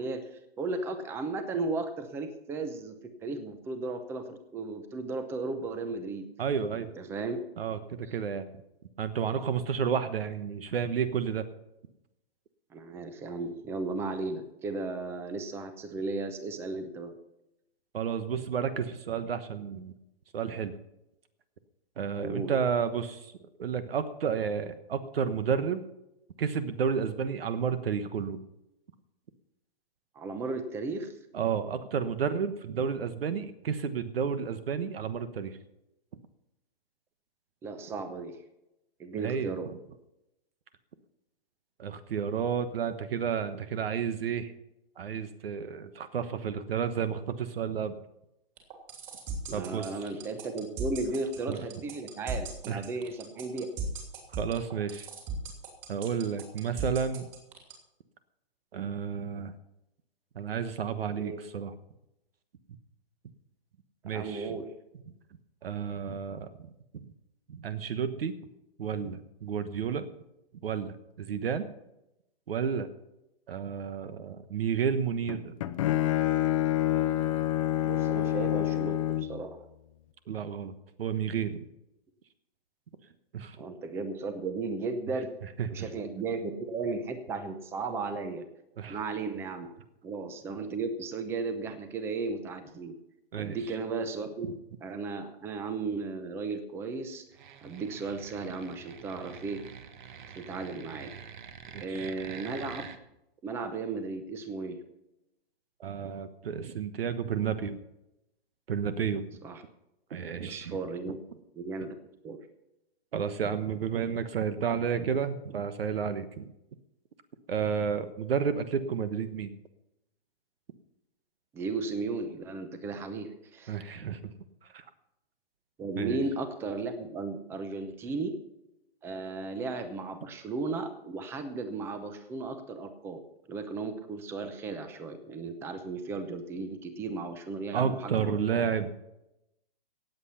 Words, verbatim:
بقول لك أك... عامة هو أكتر فريق فاز في التاريخ ببطولة دوري أبطال أفر- ببطولة دوري أبطال أوروبا وريال مدريد. ايوه ايوه. أنت فاهم؟ اه كده كده يعني. انتوا معاكم خمستاشر واحده، يعني مش فاهم ليه كل ده. أنا عارف يا عم، يلا ما علينا كده. لسه واحد صفر ليا. اس- اسأل أنت بقى. خلاص بص بقى، ركز في السؤال ده عشان سؤال حلو. آه انت قول. بص، يقول لك اكتر آه اكتر مدرب كسب الدوري الاسباني على مر التاريخ كله. على مر التاريخ. اه اكتر مدرب في الدوري الاسباني كسب الدوري الاسباني على مر التاريخ. لا صعبة دي. اديني هي اختيارات. اختيارات؟ لا انت كده، انت كده عايز ايه؟ عايز ت- تخطفها في الاختيارات زي ما خطفت السؤال اللي قبل. طب ما انا بص. انت انت كنت بتقول لي اديني اختيارات هدي لك عادي، بعدين سامحين دي. خلاص ماشي. هقول لك مثلا، آه انا عايز اصعبها عليك الصراحة. يا عم ماشي. قول. آه انشيلوتي ولا جوارديولا ولا زيدان ولا آه ميغيل منير؟ بص انا شايف انشيلوتي بصراحه. لا غلط، هو ميغيل. اه انت جايب سؤال جميل جدا، وشكلك جايب كده من حته عشان تصعب عليا. ما علينا يا عم. خلاص لو انت جبت السؤال الجاي ده يبقى احنا كده ايه متعادلين. هديك ماشي. انا بقى سؤال. انا انا يا عم راجل كويس. هديك سؤال سهل يا عم عشان تعرف ايه تتعادل معايا. ماشي. آه، ملعب ملعب ريال مدريد اسمه ايه؟ آه ب- سانتياغو برنابيو. برنابيو. صح. ماشي. اصفار ريال. ريال اصفار. خلاص يا عم، بما انك سهلتها عليا كده فسهلها عليك. آه مدرب اتلتيكو مدريد مين؟ دييجو سيميوني. لا انت كده حبيبي. طب مين ماشي. اكتر لاعب أر- ارجنتيني آه لعب مع برشلونة وحقق مع برشلونة اكتر ارقام؟ خلي بالك ان هو ممكن يكون سؤال خادع شويه، لان انت عارف ان في ارجنتينيين كتير مع برشلونة لعبوا وحققوا اكتر ارقام. لاعب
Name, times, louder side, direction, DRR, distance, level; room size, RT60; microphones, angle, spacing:
voice 1, 0.0-2.9 3.2-6.3 6.7-7.4 12.7-17.1 22.2-22.5 30.2-31.1 37.6-38.4 39.0-39.7 49.5-53.7 61.1-61.4 64.1-64.7 77.8-79.6 83.6-85.3 85.7-88.4 88.9-89.7 90.0-93.0 93.3-94.5 94.8-97.2 97.6-99.6 100.4-101.1 101.8-102.9 103.4-104.8 109.4-109.6 110.5-111.2 111.6-111.9 112.2-112.4 121.5-123.8 125.8-128.3 129.0-133.2 133.5-138.4, right 3 dB, 10° right, 9 dB, 0.7 m, -35 dB
voice 2, 6.4-6.9 7.6-8.5 9.0-11.4 17.9-19.9 20.3-20.7 22.0-23.3 23.6-25.8 26.4-28.4 31.3-35.6 39.2-39.5 41.8-44.5 45.0-47.9 49.5-49.9 51.5-51.6 52.7-52.8 54.3-55.1 55.9-57.3 58.7-59.5 60.3-61.7 64.0-64.6 65.6-67.0 67.5-68.3 68.8-70.0 70.6-71.7 72.5-72.9 73.5-75.5 80.3-80.7 81.0-81.7 83.3-83.6 85.6-85.8 88.8-89.0 93.3-93.6 94.4-94.5 101.7-102.1 105.8-107.8 108.7-109.2 110.1-110.8 111.1-111.2 113.1-116.5 117.5-119.5 123.7-124.3 124.7-124.8 126.0-126.2 137.7-139.0, right 7 dB, 70° right, 11 dB, 1.2 m, -31 dB
sound 1, 48.6-57.7, right 5 dB, 25° right, 3.0 m, -37 dB
Bowed string instrument, 75.3-79.4, left 13 dB, 35° left, 0.7 m, -27 dB
sound 2, 97.3-103.0, right 7 dB, 50° right, 1.4 m, -46 dB
17.5 x 8.0 x 5.7 m, 0.87 s
hypercardioid pair, 160°, 30 cm